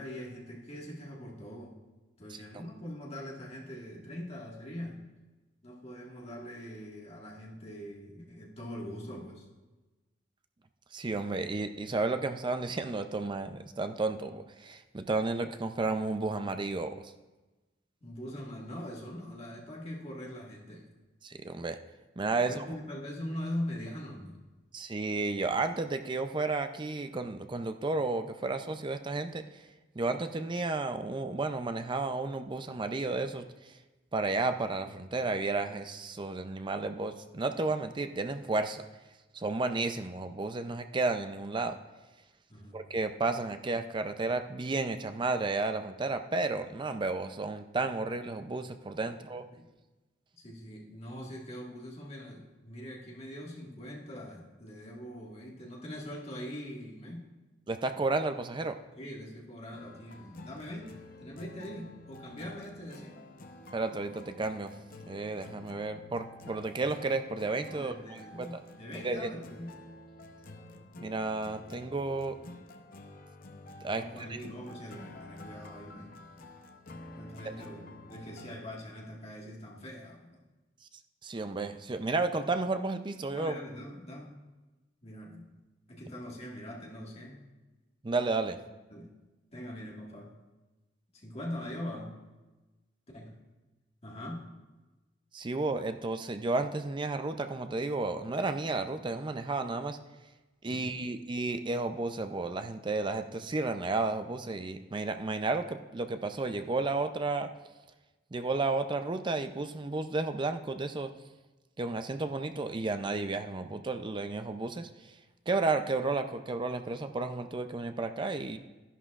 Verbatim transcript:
Y hay gente que se queja por todo. Sí, Entonces, no, no podemos darle a esta gente treinta sería. No podemos darle a la gente eh, todo el gusto, pues. sí, hombre, y, y ¿sabes lo que me estaban diciendo estos manes? Están tontos, bo. Me estaban diciendo que compráramos un bus amarillo, vos. Un bus más, no, eso no, la es para que correr la gente. Sí, hombre. Mira Tal eso. vez, tal vez uno de esos medianos, ¿no? Sí, yo antes de que yo fuera aquí con- conductor o que fuera socio de esta gente, yo antes tenía, un- bueno, manejaba unos bus amarillos de esos para allá, para la frontera, y vieras esos animales, vos, no te voy a mentir, tienen fuerza, son buenísimos, los buses no se quedan en ningún lado, Ajá. porque pasan aquellas carreteras bien hechas madre allá de la frontera, pero no, veo, son tan horribles los buses por dentro. Sí, sí, no, si es que los buses son bien. Mire, aquí me dio cincuenta, le debo veinte. ¿No tenés suelto ahí, men? ¿Le estás cobrando al pasajero? Sí, le estoy cobrando aquí. Dame veinte, ¿tenés veinte ahí? O cambiarme este, decir. Espérate, ahorita te cambio. Eh, déjame ver. ¿Por, por de qué los querés? ¿Por de a veinte o De, de cincuenta? de Ok, veinte, dame. ok. Mira, tengo. Ay, No, tenés- no, José, tener cuidado ahí, men. Tratamiento de que si hay baches en esta calle, si es tan fea. sí, hombre. Sí, mira, me contá mejor vos el piso. Dale, Yo. dale, dame, dame. Mira, aquí están los cien, mirate, no, cien. Dale, dale. Tenga, mire, compa. Cincuenta me dio, va. Tenga. Ajá. Sí, vos, entonces yo antes tenía esa ruta, como te digo, no era mía la ruta, yo manejaba nada más. Ajá. Y, y esos buses, pues, la gente, la gente sí renegaba de esos buses. Y imagina, imagina lo que, lo que pasó. Llegó la otra, llegó la otra ruta y puso un bus de esos blancos, de esos que un asiento bonito, y ya nadie viaja en, los putos- en esos buses. Quebraron, quebró la, quebró la empresa, por eso me tuve que venir para acá y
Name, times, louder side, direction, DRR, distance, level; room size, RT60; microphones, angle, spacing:
voice 1, 0.0-1.8 2.2-5.1 5.6-9.5 18.0-20.9 22.3-24.4 42.5-42.8 49.0-49.1 49.5-49.7 50.4-57.3 58.9-63.2 67.7-69.9 74.0-76.1 77.2-80.4 83.3-84.3 85.0-85.5 85.9-87.4 88.9-89.2 89.5-90.4 91.1-92.2 93.1-93.4 94.0-94.6 100.7-100.9, equal, 35° left, -2 dB, 1.7 m, -42 dB
voice 2, 10.9-16.9 21.2-21.8 22.2-22.6 24.7-29.6 29.9-33.8 34.1-38.8 39.3-41.8 42.7-49.4 57.7-58.8 63.7-64.7 65.1-68.6 69.0-69.3 71.0-72.4 73.8-74.4 81.2-83.6 88.0-88.6 95.3-100.0 100.6-107.5 108.3-111.1 111.8-114.9 115.5-118.6, right 3 dB, 25° right, 8 dB, 0.4 m, -32 dB
sound 1, 59.7-78.5, left 2 dB, 50° left, 0.7 m, -50 dB
12.5 x 11.0 x 2.4 m, 1.1 s
head